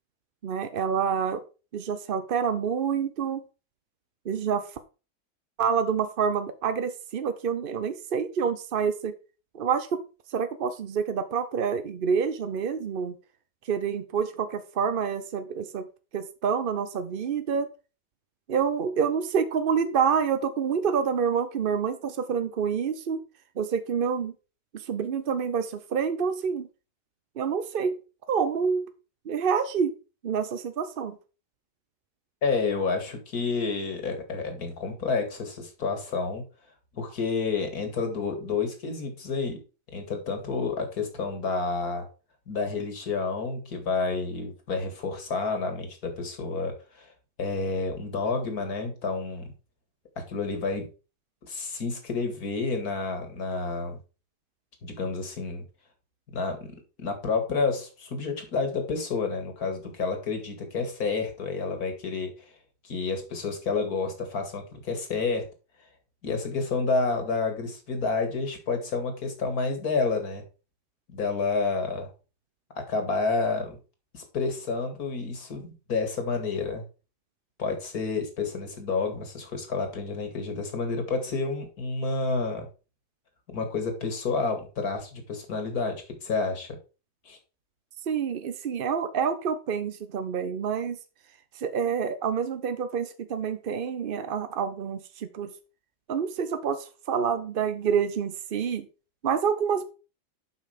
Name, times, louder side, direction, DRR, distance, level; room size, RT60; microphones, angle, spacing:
voice 1, 0.4-1.4 1.7-3.4 4.2-4.6 5.6-9.1 9.5-10.0 10.3-13.1 13.7-15.9 16.1-17.7 18.5-23.2 23.6-24.3 24.7-26.7 27.4-27.9 28.3-28.9 29.3-29.9 30.2-31.2 88.1-91.0 91.6-95.5 96.1-98.9 99.2-99.8, right 6 dB, 55° right, 10 dB, 0.6 m, -27 dB
voice 2, 32.4-36.4 36.9-39.6 39.9-42.1 42.5-47.1 47.4-49.5 50.2-50.9 51.5-54.0 54.8-55.6 56.3-62.3 62.8-65.5 66.2-70.4 71.1-72.1 72.8-73.8 74.1-76.8 77.6-82.7 83.5-86.8 87.3-87.4, left 4 dB, 60° left, 6 dB, 2.4 m, -29 dB
7.5 x 5.7 x 5.1 m, 0.33 s
omnidirectional pair, 1.9 m